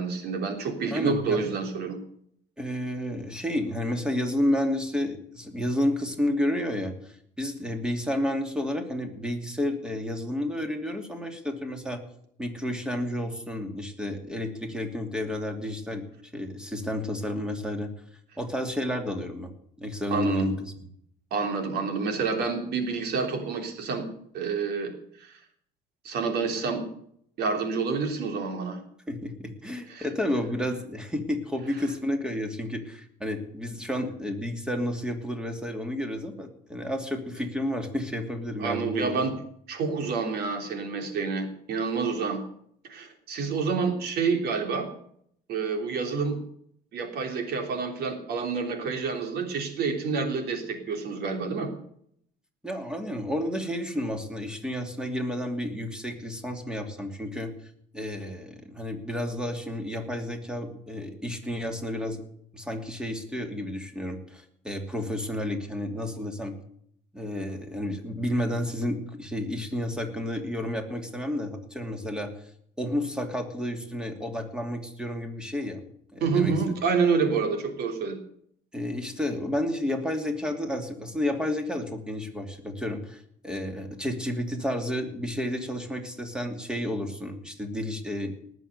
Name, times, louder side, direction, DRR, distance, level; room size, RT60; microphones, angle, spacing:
voice 1, 0.0-2.0 20.1-20.5 21.3-24.1 24.3-24.9 25.2-25.3 26.0-26.9 27.4-28.8 29.9-30.0 38.6-39.3 39.7-42.4 42.9-44.9 45.5-46.4 46.9-51.7 76.2-78.2, right 5 dB, 70° right, 5 dB, 3.4 m, -28 dB
voice 2, 0.9-1.5 2.6-12.0 12.4-16.1 16.3-17.9 18.4-19.5 19.8-20.7 29.1-39.2 52.6-57.5 57.9-62.2 62.5-66.5 67.1-72.3 72.8-75.8 76.1-76.5 78.7-88.3, left 1 dB, 5° right, 4 dB, 2.8 m, -31 dB
19.0 x 7.2 x 8.1 m, 0.67 s
cardioid pair, 110°, 17 cm